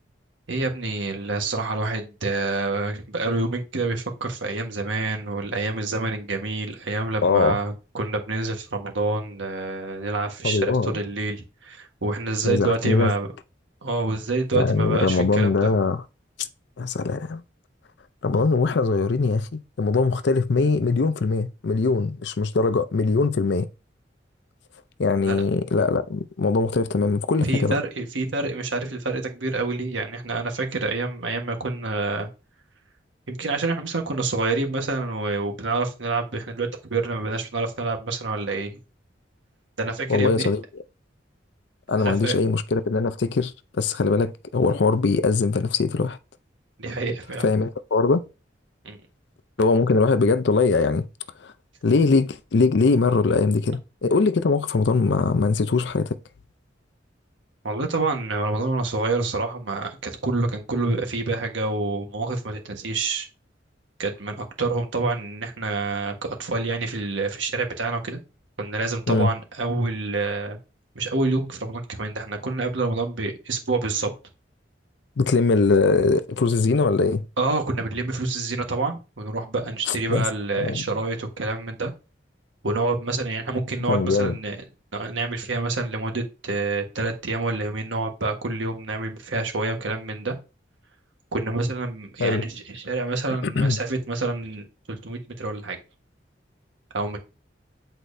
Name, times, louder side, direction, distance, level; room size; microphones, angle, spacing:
voice 1, 0.5-13.3 13.8-15.7 25.2-25.4 27.4-32.3 33.3-38.7 39.8-40.5 42.0-42.3 46.8-47.5 48.8-49.0 57.6-63.3 64.0-68.2 68.6-70.6 70.9-74.1 77.4-81.9 82.6-84.6 84.9-90.3 91.3-95.8 96.9-97.2, right 3 dB, 90° right, 1.4 m, -27 dB
voice 2, 7.2-7.6 10.4-11.0 12.4-13.1 14.5-16.0 16.8-17.4 18.2-23.7 25.0-27.7 40.1-40.6 41.9-46.2 47.4-48.2 49.6-51.1 51.4-51.5 51.8-56.2 69.1-69.3 75.2-77.2 79.9-80.3 80.6-80.8 83.9-84.4 92.2-92.4 93.4-93.8, left 4 dB, 65° left, 0.5 m, -21 dB
8.3 x 4.4 x 2.6 m
head